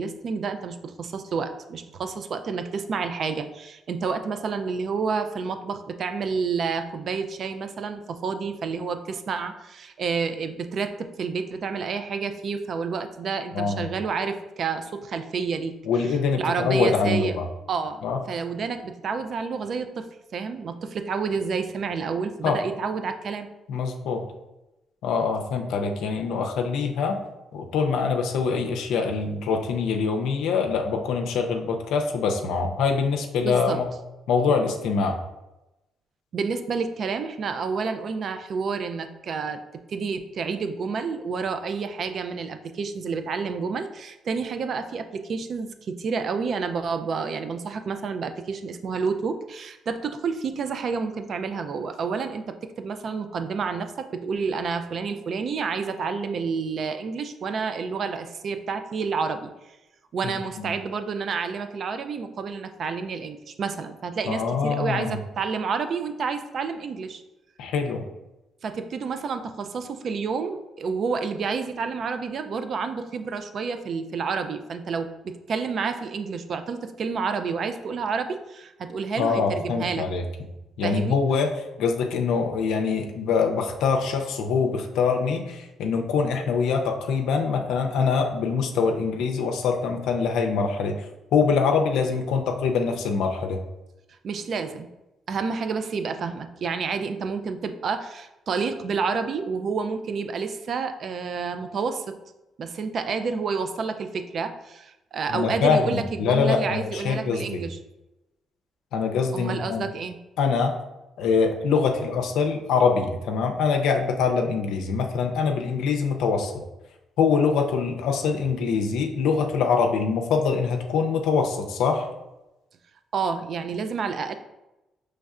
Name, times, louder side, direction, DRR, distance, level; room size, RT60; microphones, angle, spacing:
voice 1, 0.0-17.3 17.7-18.0 18.3-23.5 33.4-33.8 36.3-39.6 39.9-59.5 60.1-67.2 68.6-80.1 80.8-81.2 94.2-94.9 95.3-102.2 102.6-107.8 109.3-110.2 123.1-124.3, right 5 dB, 55° right, 9 dB, 0.4 m, -29 dB
voice 2, 13.5-13.9 15.9-17.5 18.0-18.2 22.4-22.6 23.7-24.2 25.0-27.2 27.5-33.8 34.3-35.2 60.2-60.7 64.3-65.2 67.6-68.0 79.2-80.2 80.8-93.6 105.3-107.6 108.9-109.8 110.4-110.8 111.2-116.5 117.2-122.1, left 5 dB, 85° left, 3 dB, 0.4 m, -24 dB
5.2 x 3.2 x 2.4 m, 0.97 s
cardioid pair, 90°, 0 cm